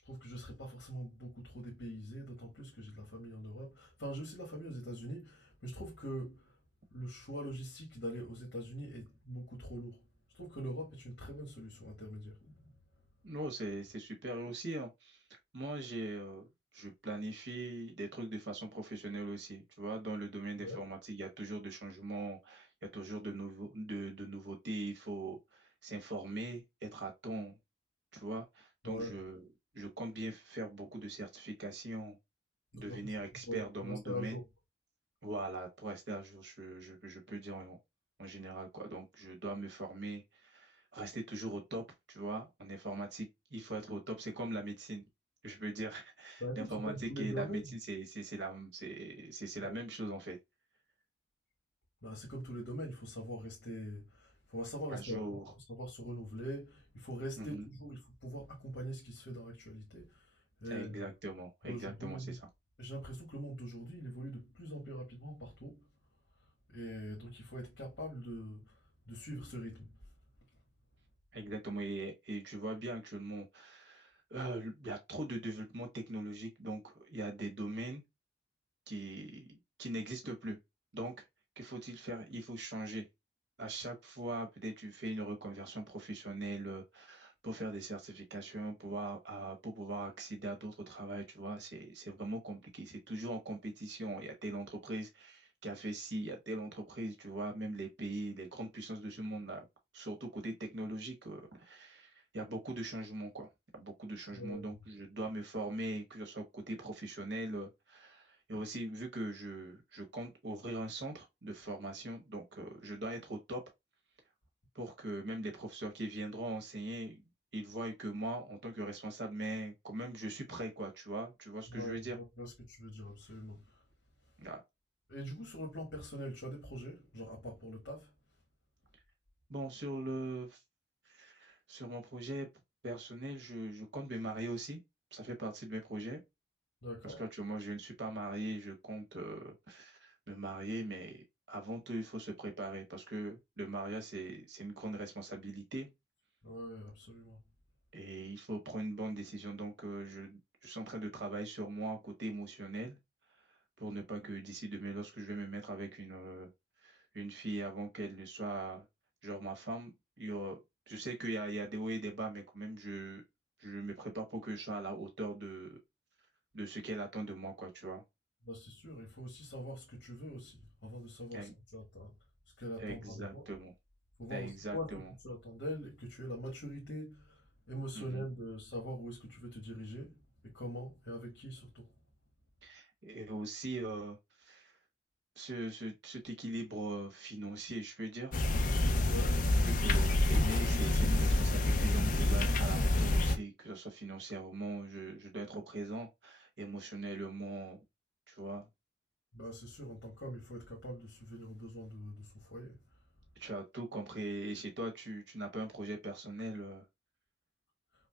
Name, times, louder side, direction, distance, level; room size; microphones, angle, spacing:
voice 1, 0.0-6.6 6.9-10.1 10.3-12.6 20.6-20.8 28.8-29.2 32.7-33.1 33.5-34.4 46.4-47.7 49.6-49.7 52.0-55.4 55.7-61.1 61.6-62.4 62.8-65.8 66.7-68.8 69.1-70.0 104.3-104.8 121.7-123.8 125.1-128.1 136.8-137.2 146.4-147.4 168.4-172.2 172.6-173.4 174.2-181.9 189.0-189.4 199.3-202.8, equal, 75° left, 1.4 m, -43 dB
voice 2, 13.2-15.2 15.5-16.5 16.7-27.6 28.1-29.4 29.7-32.2 32.7-34.4 35.2-37.8 38.2-45.0 45.4-47.6 47.9-50.4 54.9-55.4 57.4-57.6 60.7-62.4 71.3-78.0 78.9-79.5 79.8-80.6 80.9-81.2 81.6-83.1 83.6-99.7 99.9-103.5 103.7-113.6 114.7-117.2 117.5-122.2 124.4-124.6 129.5-130.6 131.0-132.5 132.8-134.8 135.1-136.2 137.0-145.9 147.9-153.0 153.8-156.5 156.8-158.8 159.2-159.9 160.2-160.6 160.9-163.2 163.6-165.8 166.5-168.0 171.3-171.5 172.8-173.7 174.3-175.1 177.9-178.2 182.6-184.7 185.4-188.4 189.6-197.8 198.3-198.7 203.4-206.8, right 2 dB, 70° right, 1.1 m, -41 dB
sound 1, 188.3-193.4, left 1 dB, 45° left, 0.5 m, -28 dB
5.5 x 2.1 x 2.2 m
head